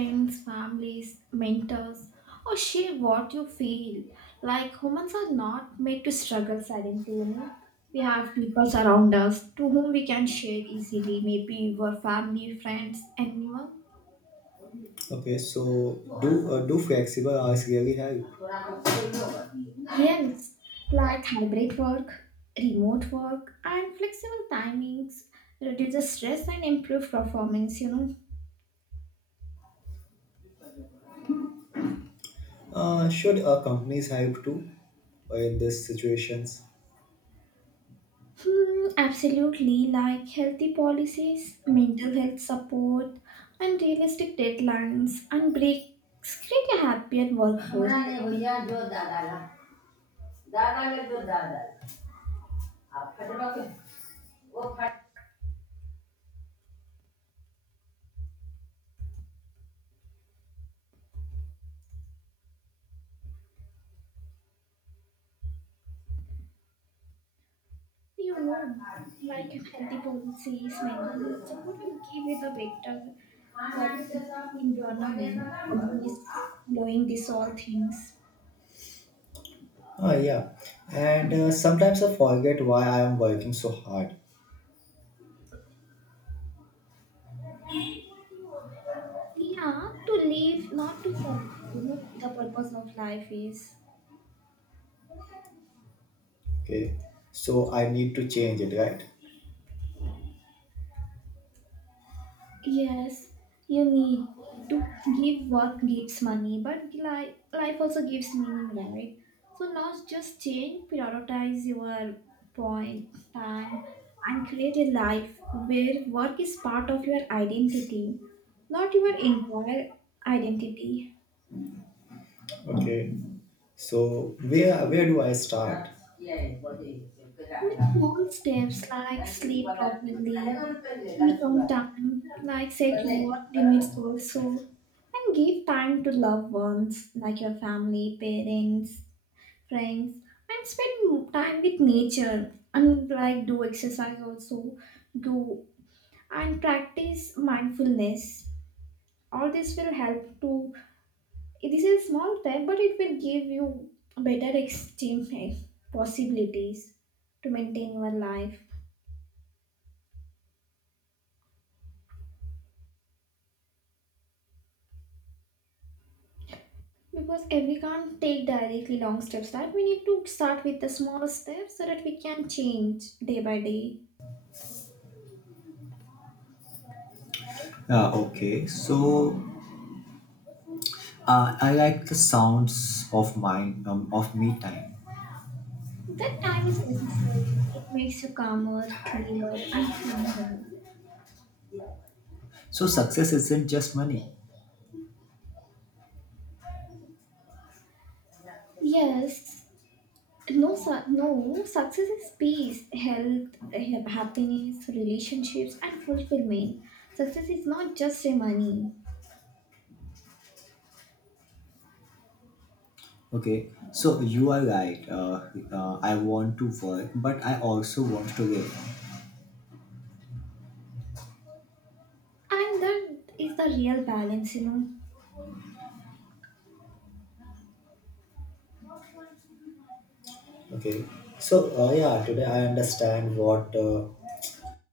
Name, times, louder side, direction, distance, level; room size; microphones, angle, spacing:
voice 1, 0.0-2.0 2.3-7.5 7.9-13.8 19.9-20.3 20.9-22.2 22.6-23.4 23.6-25.1 25.6-28.1 38.4-45.8 46.2-47.9 68.2-68.8 69.2-71.4 71.6-73.1 73.7-74.2 74.6-75.4 75.7-76.1 76.7-78.0 89.3-93.5 102.6-103.1 103.7-104.2 104.7-109.1 109.6-112.1 112.6-113.0 113.3-113.8 114.2-115.3 115.5-118.1 118.7-119.8 120.2-121.0 127.6-130.6 131.2-134.6 135.1-138.8 139.4-140.1 140.5-142.5 142.7-145.6 146.3-148.3 149.3-150.8 151.6-153.8 154.2-155.6 155.9-156.8 157.4-158.5 166.5-166.6 167.1-173.9 186.1-186.9 187.2-187.4 187.9-190.7 198.8-199.4 200.5-203.5 203.7-208.9 222.5-224.9 227.0-227.1, right 4 dB, 65° right, 1.3 m, -28 dB
voice 2, 14.6-20.1 20.7-21.2 30.6-32.0 32.7-34.8 35.3-36.6 47.6-49.5 50.5-52.2 52.9-53.7 54.5-54.9 68.3-69.5 69.8-70.1 70.7-73.0 73.5-74.6 75.0-76.5 77.3-77.5 77.8-78.0 78.8-79.0 79.8-84.1 87.3-89.3 89.9-90.1 90.8-92.3 95.1-95.4 96.7-96.9 97.3-99.1 100.0-100.2 104.5-105.2 108.5-108.7 109.7-109.8 113.6-114.5 115.5-115.7 117.7-117.8 119.2-119.4 121.5-121.8 122.1-122.2 122.5-123.4 123.8-125.9 126.2-127.0 127.4-128.1 129.2-130.0 130.4-131.7 132.3-132.4 132.9-133.2 133.6-133.9 174.2-174.8 175.2-175.4 176.9-180.2 180.7-188.0 188.9-190.5 191.1-191.2 191.7-191.9 192.5-194.3 194.9-195.1 196.6-197.0 198.4-198.6 200.7-200.8 203.6-203.7 213.0-219.3 220.3-220.4 220.9-221.6 222.7-222.8 225.4-226.0 228.9-229.3 229.9-230.0 230.2-234.7, left 2 dB, 10° left, 0.5 m, -28 dB
3.7 x 2.7 x 4.7 m
figure-of-eight pair, 65°, 39 cm